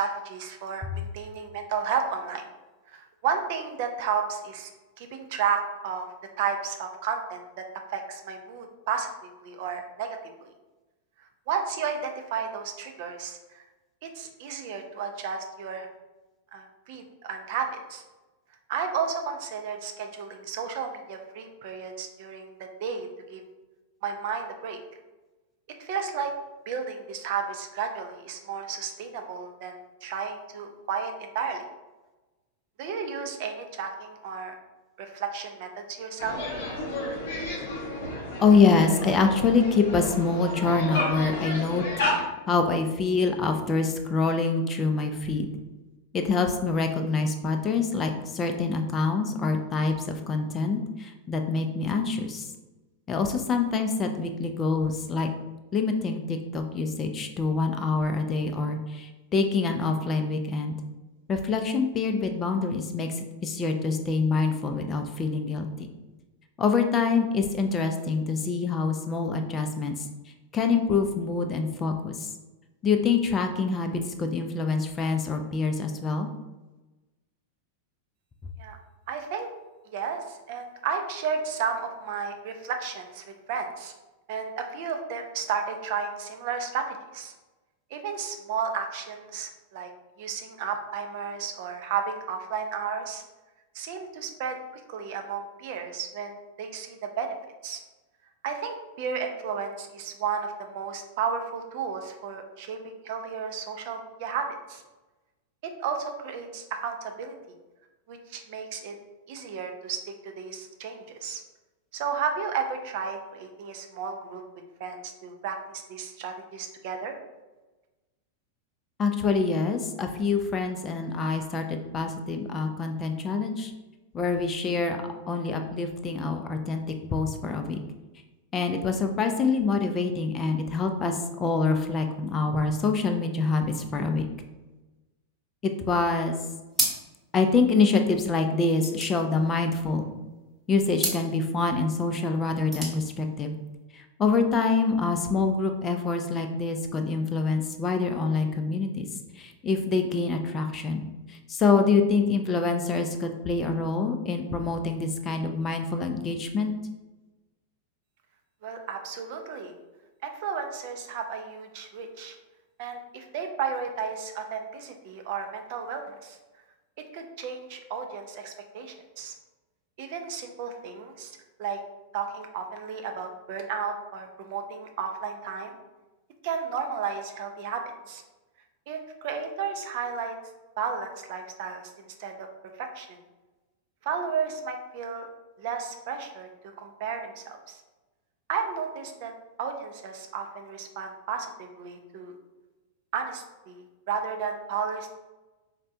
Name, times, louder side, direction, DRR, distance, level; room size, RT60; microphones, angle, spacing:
voice 1, 0.0-2.4 2.9-4.7 5.0-6.1 6.4-7.4 7.9-10.5 11.5-13.6 14.0-15.9 16.5-18.0 18.7-23.4 24.0-24.8 25.8-26.3 26.7-31.6 32.8-34.5 35.0-36.4 78.6-78.8 79.1-79.5 79.9-83.9 84.3-87.3 87.9-89.9 90.2-93.2 93.7-94.6 94.9-97.3 97.6-97.8 98.4-102.8 103.0-104.8 105.8-107.3 108.1-108.9 109.3-111.4 111.9-114.4 114.8-117.2 158.6-159.7 160.2-162.4 162.8-166.4 167.1-169.3 170.0-171.3 171.6-171.8 172.1-175.7 176.4-178.2 178.9-180.4 180.8-182.5 182.8-183.1 184.0-185.3 185.6-186.5 186.8-187.8 188.5-189.3 189.6-192.3 193.1-195.1, right 6 dB, 50° right, 5 dB, 0.4 m, -33 dB
sound 1, 36.2-42.2, left 1 dB, 65° left, 0.7 m, -31 dB
voice 2, 38.4-41.9 42.5-45.5 46.1-52.5 53.1-55.3 55.7-60.8 61.3-65.9 66.6-70.1 70.5-72.3 72.8-76.3 119.0-123.7 124.1-125.0 125.3-127.8 128.5-134.3 135.6-136.4 137.3-140.1 140.7-143.5 143.9-149.1 149.4-156.7, left 4 dB, 25° left, 5 dB, 0.4 m, -26 dB
sound 2, 136.7-137.3 137.6-137.7 137.9-140.1 140.9-141.3 142.4-143.0, right 1 dB, 5° right, 1.0 m, -31 dB
4.1 x 2.1 x 2.5 m, 1.1 s
figure-of-eight pair, 95°, 0 cm